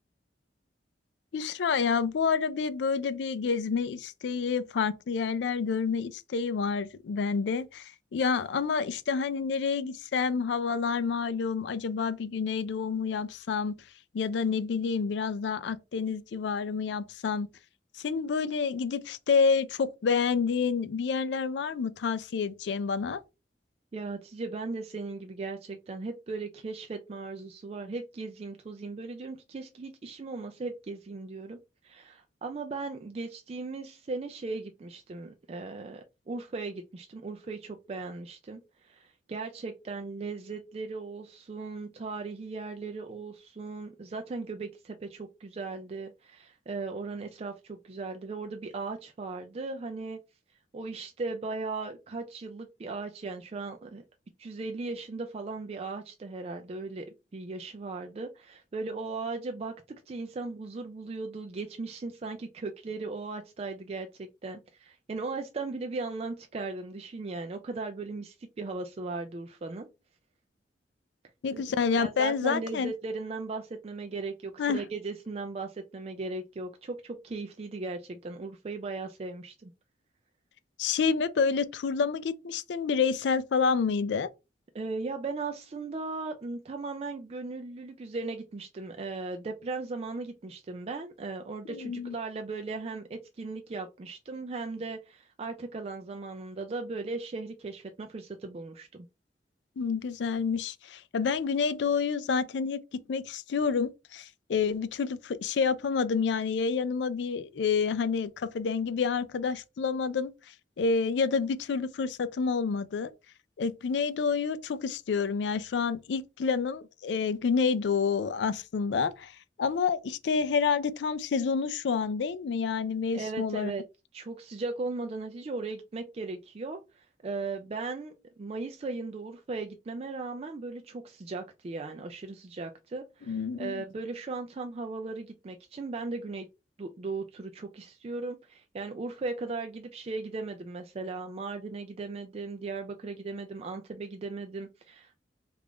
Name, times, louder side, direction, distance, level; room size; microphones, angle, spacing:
voice 1, 1.3-13.8 14.1-17.5 17.9-23.2 71.4-72.9 74.6-74.8 80.8-84.3 91.8-92.1 99.8-102.8 103.1-110.3 110.8-113.1 113.6-119.3 119.6-123.7 133.3-133.8, left 5 dB, 75° left, 0.4 m, -28 dB
voice 2, 23.9-31.6 31.8-50.2 50.7-54.0 54.4-57.1 57.3-69.9 71.5-71.6 72.0-79.7 84.7-99.1 123.1-123.8 124.1-136.5 136.8-145.2, right 3 dB, 35° right, 0.4 m, -37 dB
3.4 x 2.4 x 3.3 m
head